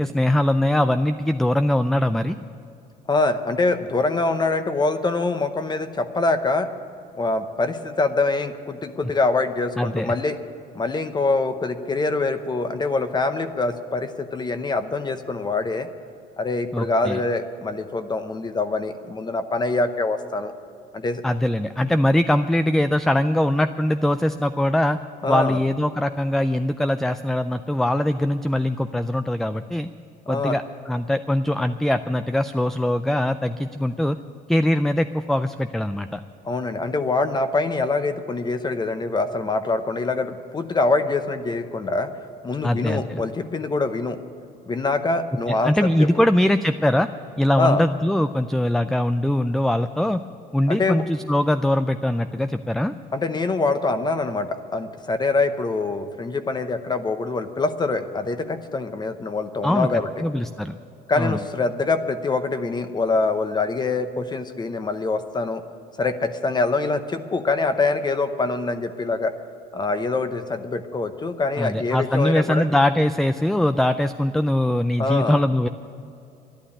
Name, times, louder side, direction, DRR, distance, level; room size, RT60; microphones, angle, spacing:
voice 1, 0.0-2.4 9.8-10.1 16.7-17.2 21.2-25.0 25.3-29.9 30.3-34.2 34.5-36.2 42.6-43.2 45.5-47.1 47.4-50.2 50.5-52.9 59.6-59.9 60.2-60.8 61.2-61.4 71.6-75.7, left 1 dB, ahead, 11 dB, 0.3 m, -22 dB
voice 2, 3.1-6.7 7.1-10.4 10.7-15.9 16.4-20.5 20.9-21.2 25.2-25.6 30.3-30.6 36.4-42.1 42.4-44.2 44.7-46.3 47.6-47.8 50.7-51.1 53.1-60.1 61.1-65.6 66.0-69.3 69.7-72.7 75.0-75.4, left 3 dB, 25° left, 9 dB, 0.8 m, -24 dB
11.5 x 11.5 x 9.6 m, 2.6 s
cardioid pair, 110°, 17 cm